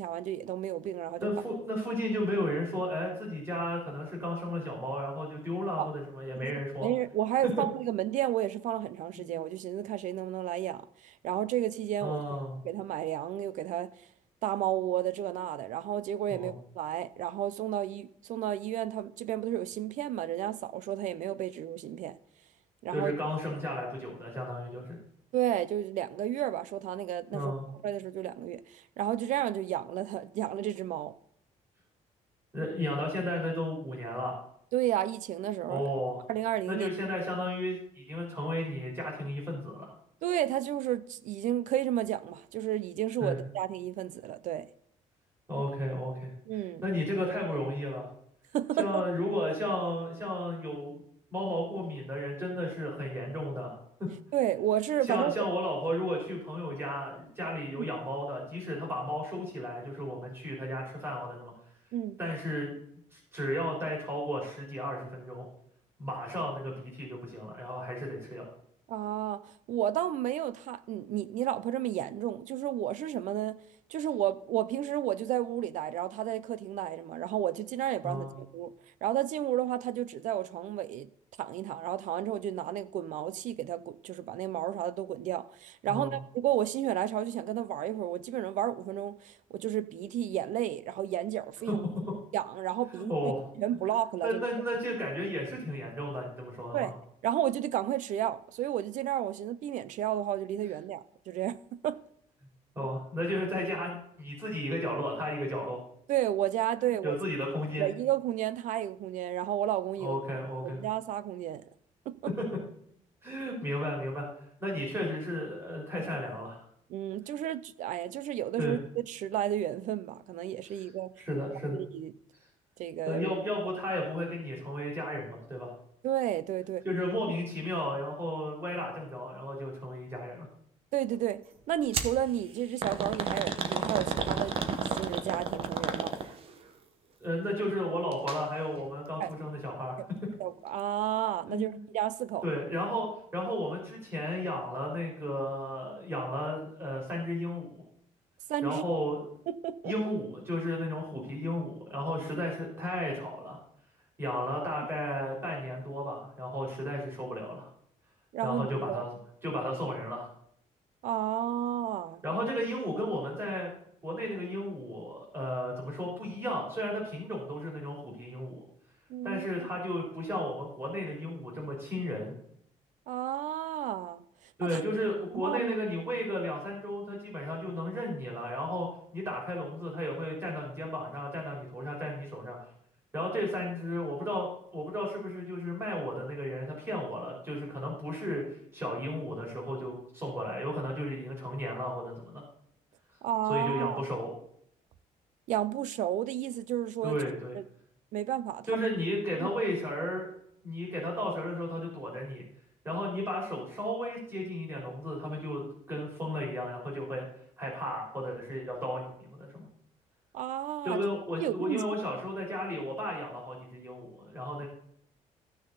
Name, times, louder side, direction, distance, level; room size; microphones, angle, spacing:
voice 1, 0.0-1.3 5.8-5.9 6.3-12.2 12.6-13.9 14.4-22.2 22.8-23.1 25.3-27.5 27.8-31.2 34.7-35.8 36.3-36.9 40.2-44.7 46.5-46.8 48.5-49.1 54.3-55.5 57.8-57.9 61.9-62.2 68.9-78.3 78.5-78.7 79.0-81.1 81.4-91.9 92.3-93.3 93.6-94.4 96.7-96.9 97.2-102.0 106.1-107.2 107.8-110.2 110.6-111.6 112.1-112.3 116.9-121.1 121.7-122.1 122.8-123.2 126.0-126.8 130.9-134.6 134.9-136.1 139.2-139.3 140.0-140.1 140.4-142.5 148.5-148.8 149.5-149.9 154.3-154.7 158.3-159.0 161.0-162.2 169.1-169.7 173.1-174.2 174.6-174.8 175.3-175.8 193.2-194.0 195.5-197.2 197.5-197.6 198.1-198.9 199.4-199.5 210.3-211.0 211.4-211.8, right 12 dB, 70° right, 0.5 m, -32 dB
voice 2, 1.2-6.9 12.0-12.6 16.3-16.5 22.9-25.0 27.3-27.7 32.5-34.4 35.7-36.2 36.7-39.9 43.2-43.4 45.5-46.3 46.8-48.1 48.8-50.9 51.3-53.8 55.0-61.5 62.2-62.7 63.1-65.5 66.0-68.5 78.0-78.3 85.9-86.2 91.6-91.8 92.9-93.4 94.2-96.9 102.8-105.8 106.8-107.9 110.0-110.8 112.4-112.5 113.2-114.3 114.6-116.7 118.6-118.8 120.7-120.9 121.2-121.8 123.1-125.7 126.8-130.5 137.2-140.0 141.5-141.8 142.4-147.8 148.6-149.3 149.8-153.6 154.2-157.7 158.4-159.1 159.4-160.3 162.2-163.7 164.0-168.6 169.2-172.4 174.6-178.9 179.1-182.6 183.1-192.4 193.5-194.3 197.0-197.6 198.7-200.3 200.6-202.4 202.8-207.3 207.6-209.7 210.8-214.7, equal, 15° right, 3.8 m, -34 dB
sound 1, 131.9-132.2 132.8-136.5 138.1-138.4 138.8-138.9 139.7-139.8, right 6 dB, 45° right, 1.0 m, -31 dB
14.5 x 6.3 x 4.0 m
cardioid pair, 180°, 13 cm